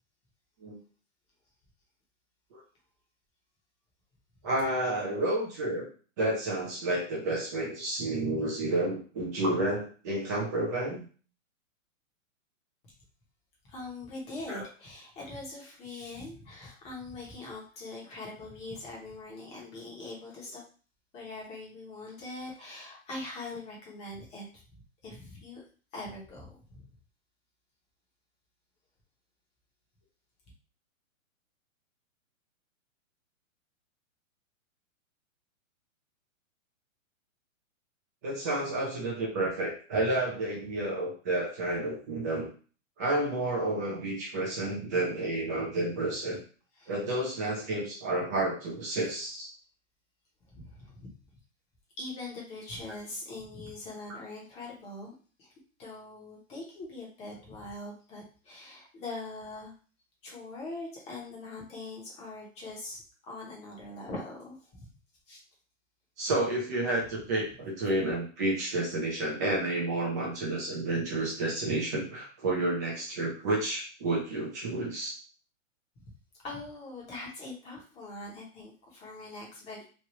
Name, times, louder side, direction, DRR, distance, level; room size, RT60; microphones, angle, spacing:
voice 1, 4.4-5.9 6.2-11.0 14.5-14.6 38.2-42.5 43.0-46.4 46.9-49.5 66.2-75.1, right 2 dB, 15° right, -3 dB, 0.4 m, -30 dB
voice 2, 13.6-20.6 21.1-24.4 25.0-25.6 25.9-26.9 46.8-46.9 50.5-51.1 52.0-55.5 55.8-59.7 60.2-64.7 65.3-65.4 76.4-79.8, left 2 dB, 15° left, -3 dB, 0.8 m, -42 dB
3.1 x 2.3 x 2.9 m, 0.39 s
hypercardioid pair, 150°, 40 cm